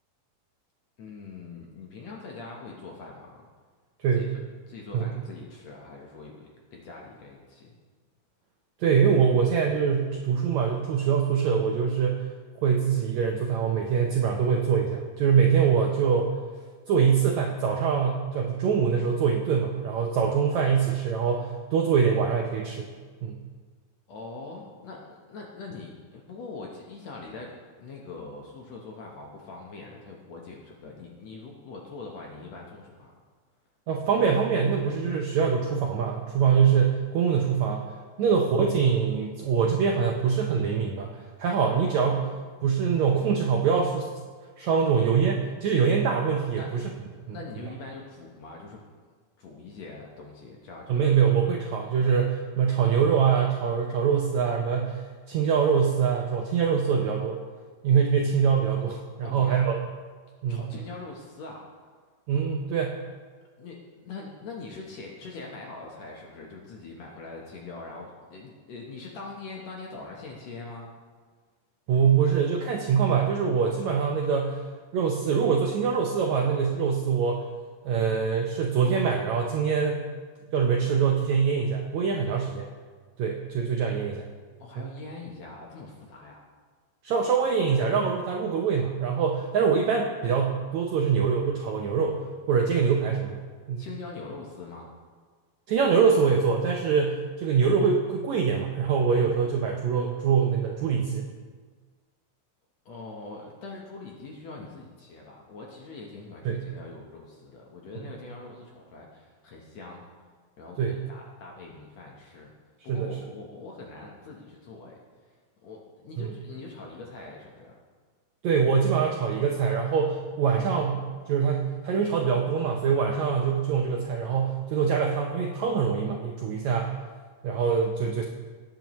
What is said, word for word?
嗯，你平常在家会做饭吗？自己对，做自己做饭给嗯。自己吃啊，还是说有跟家里人一起？对，因为我我现在就是读书嘛，就住学校宿舍，我就是会自己一个人做饭，我每天基本上都会做一下，就是每天我就做一次饭，早上就中午那时候做一顿嘛，然后早中饭一起吃，然后多做一点，晚上也可以吃。嗯。哦，那那那你，不过我记印象里在那个宿舍做饭好像不方便，它有火警什么的。你你如果做的话，你一般做什么啊？那方便方便，那不是就是学校有个厨房嘛？厨房就是公共的厨房，那个火警我这边好像不是很灵敏吧？还好，你只要不是那种控制好，不要是烧那种油烟，即使油烟大，问题也那不是很那你就一嗯很大。般就煮嘛，就是煮一些东西，这样就啊，没有没有，我会炒，就是什么炒牛肉啊，炒炒肉丝啊，什么青椒肉丝啊，这种青椒肉丝做的比较多，因为这边青椒比较多。然哦，后还有，你还炒青嗯椒肉丝啊？嗯，对。你那那你是前之前买好的菜是不是？就自己买回来的青椒，然后呃呃，你是当天当天早上现切吗？不不是，就看情况吧。就是我基本上那个肉丝，如果做青椒肉丝的话，那个肉丝我呃是昨天买，然后今天要准备吃的时候提前腌一下，不会腌很长时间。对，就就这样腌一下。哦，还要腌一下，这么复杂呀？稍稍微腌一下，让它入个味嘛。然后，但是我一般比较多做的是牛肉，就炒个牛肉或者煎个牛排什么的。嗯。青椒牛肉丝吗？新疆牛肉丝我也做，但是这个牛肉会会贵一点嘛。然后我有时候就买猪肉猪肉那个猪里脊。哦，但是猪里脊需要你自己切吧？我其实也挺喜欢吃青椒对。肉肉丝的，我觉得那个青椒肉丝炒出来很香，然后可以对，搭搭配米饭吃。不过是的，是的。我我我很难自己去做哎，我你就嗯。你就炒一个菜是不是？对，我基本上炒一个菜，然后晚上就是它它因为炒的比较多嘛，所以晚上就就用这个菜，然后最多加个汤，因为汤很容易嘛，你煮一下，然后就就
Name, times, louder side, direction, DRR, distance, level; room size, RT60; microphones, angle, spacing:
voice 1, 1.0-3.5 4.1-4.4 4.7-7.7 24.1-33.2 38.2-38.4 46.5-46.8 47.3-48.8 49.4-51.3 59.2-59.6 60.5-61.6 63.6-63.8 64.0-70.9 84.6-86.4 93.8-94.9 102.9-110.0 110.6-112.5 112.8-114.9 115.2-115.3 115.6-117.7, left 3 dB, 65° left, -1 dB, 1.8 m, -43 dB
voice 2, 8.8-12.3 12.6-16.3 16.9-22.9 23.2-23.3 33.9-37.8 38.2-42.3 42.6-44.1 44.6-46.9 47.3-47.4 50.9-57.4 57.8-59.7 60.4-60.6 62.3-63.0 71.9-74.6 74.9-77.4 77.8-80.0 80.5-82.7 83.2-84.3 87.0-93.8 95.7-101.3 106.4-106.6 107.9-108.1 110.8-111.0 112.9-113.1 116.2-116.3 118.4-126.9 127.4-128.2, right 6 dB, 80° right, 1 dB, 1.6 m, -24 dB
18.5 x 9.2 x 3.1 m, 1.5 s
omnidirectional pair, 4.2 m